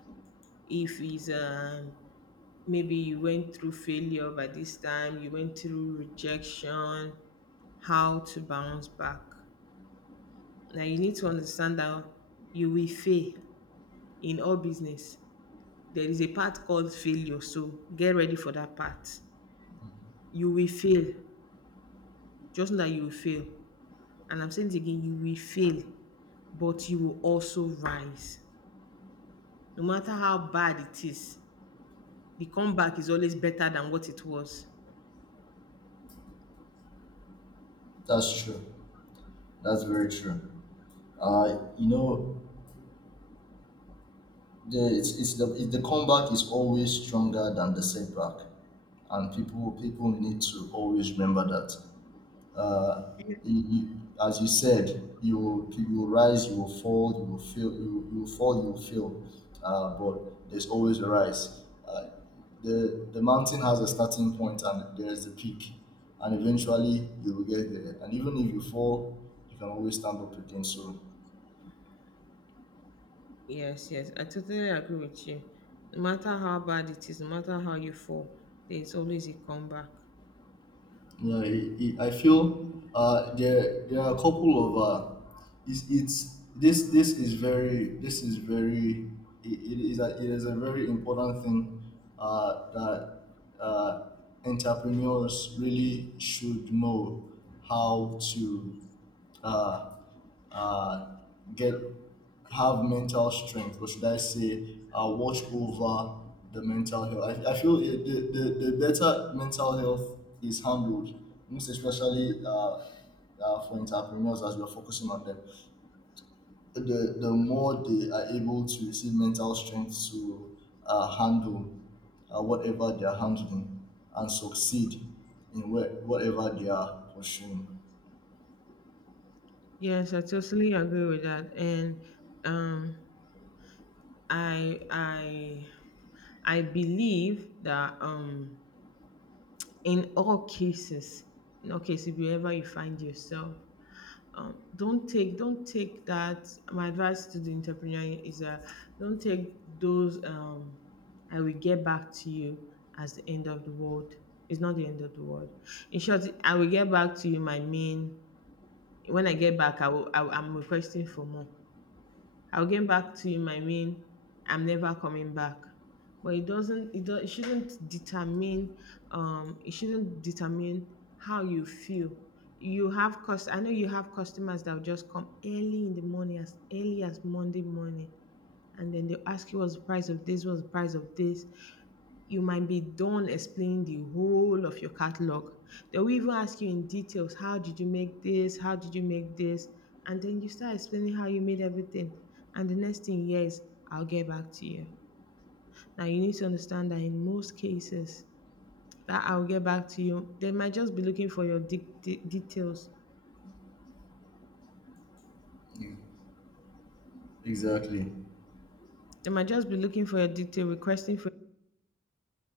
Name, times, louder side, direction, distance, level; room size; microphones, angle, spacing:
voice 1, 0.7-1.9 2.7-7.1 7.8-9.2 10.7-12.1 12.5-13.3 14.2-15.1 15.9-19.2 20.3-21.2 22.5-23.5 24.3-25.9 26.5-28.4 29.8-31.3 32.4-34.6 53.2-53.4 73.5-75.5 75.9-78.3 78.7-79.9 100.5-100.6 129.8-132.0 132.4-133.0 134.3-135.8 136.2-138.5 139.8-141.2 141.6-143.6 143.9-150.8 151.3-152.6 153.0-154.1 154.5-158.1 159.0-161.5 162.5-164.0 164.5-165.6 166.2-170.9 171.2-172.2 172.6-178.1 178.8-181.7 182.3-189.7 190.1-192.1 192.5-193.6 193.9-194.9 196.0-198.2 199.1-202.9 209.2-211.3, left 4 dB, 90° left, 0.9 m, -31 dB
voice 2, 38.1-38.6 39.6-40.4 41.2-42.2 44.7-48.3 49.1-51.7 52.6-53.0 53.4-53.9 54.2-54.9 55.2-59.1 59.6-60.2 60.5-61.5 61.8-62.1 62.6-65.7 66.2-69.0 69.6-70.9 81.2-82.5 82.9-85.1 85.7-86.2 86.6-89.0 89.4-91.6 92.2-93.0 93.6-94.0 94.4-97.1 97.7-98.7 99.4-99.8 100.5-101.0 101.5-101.8 102.5-104.6 104.9-106.1 106.5-110.1 110.4-111.1 111.5-112.8 113.4-115.4 116.8-120.4 120.9-121.7 122.3-123.7 124.1-124.9 125.5-127.6 205.8-205.9 207.5-208.1, left 1 dB, 25° left, 2.0 m, -28 dB
27.0 x 16.0 x 9.8 m
head